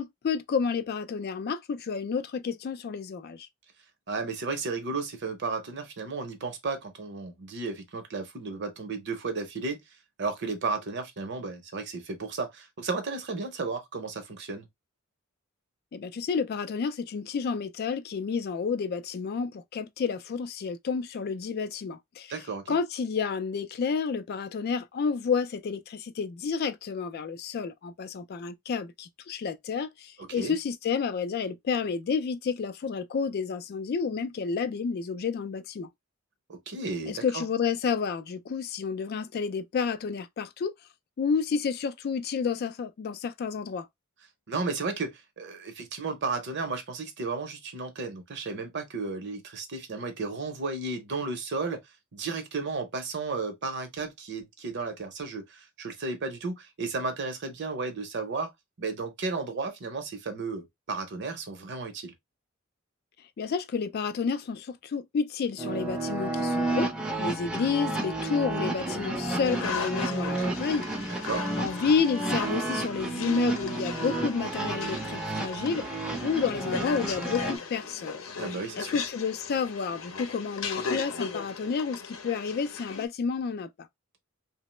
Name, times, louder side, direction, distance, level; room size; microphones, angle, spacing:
voice 1, 0.0-3.5 15.9-22.3 22.7-35.9 37.1-40.7 41.2-43.9 63.4-66.9 67.2-71.2 71.6-75.9 76.2-78.2 78.8-83.9, left 5 dB, 50° left, 0.3 m, -30 dB
voice 2, 4.1-9.8 10.2-14.7 22.3-22.8 30.4-30.5 36.5-37.4 44.5-51.8 52.1-58.5 58.8-62.1 71.2-71.5 78.4-78.9, right 3 dB, 55° right, 0.7 m, -33 dB
sound 1, 65.6-77.6, right 2 dB, 5° right, 0.5 m, -31 dB
sound 2, 69.4-83.1, left 5 dB, 75° left, 0.7 m, -38 dB
2.9 x 2.0 x 3.0 m
head